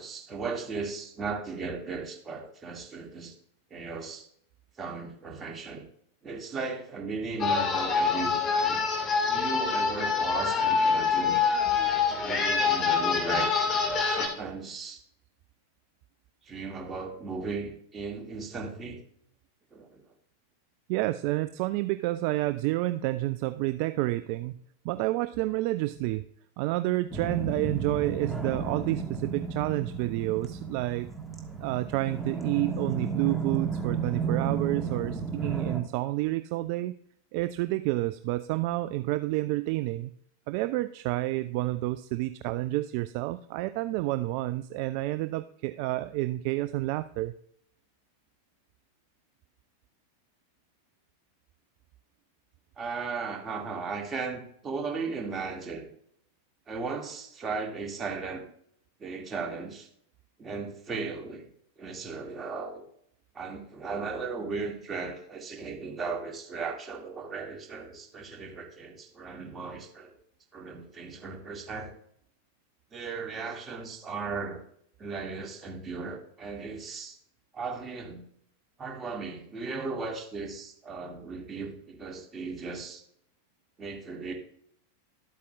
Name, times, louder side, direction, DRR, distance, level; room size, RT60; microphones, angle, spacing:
voice 1, 0.0-3.4 3.7-4.3 4.8-5.8 6.2-8.8 9.3-11.7 12.2-15.0 16.4-19.0 19.7-20.0 52.8-55.9 56.7-58.4 59.0-59.9 60.4-61.4 61.8-62.8 63.3-70.1 70.5-71.9 72.9-74.6 75.0-77.2 77.5-78.3 78.8-83.0 83.8-84.3, right 4 dB, 20° right, 1 dB, 2.2 m, -36 dB
sound 1, 7.4-14.3, left 5 dB, 25° left, 1.9 m, -25 dB
voice 2, 20.9-24.6 24.8-26.3 26.6-31.1 31.6-36.9 37.3-40.1 40.5-47.3, right 17 dB, 45° right, 12 dB, 0.3 m, -29 dB
sound 2, 27.1-35.8, right 5 dB, 5° right, 1.5 m, -33 dB
12.5 x 8.3 x 2.4 m, 0.66 s
figure-of-eight pair, 90°, 0 cm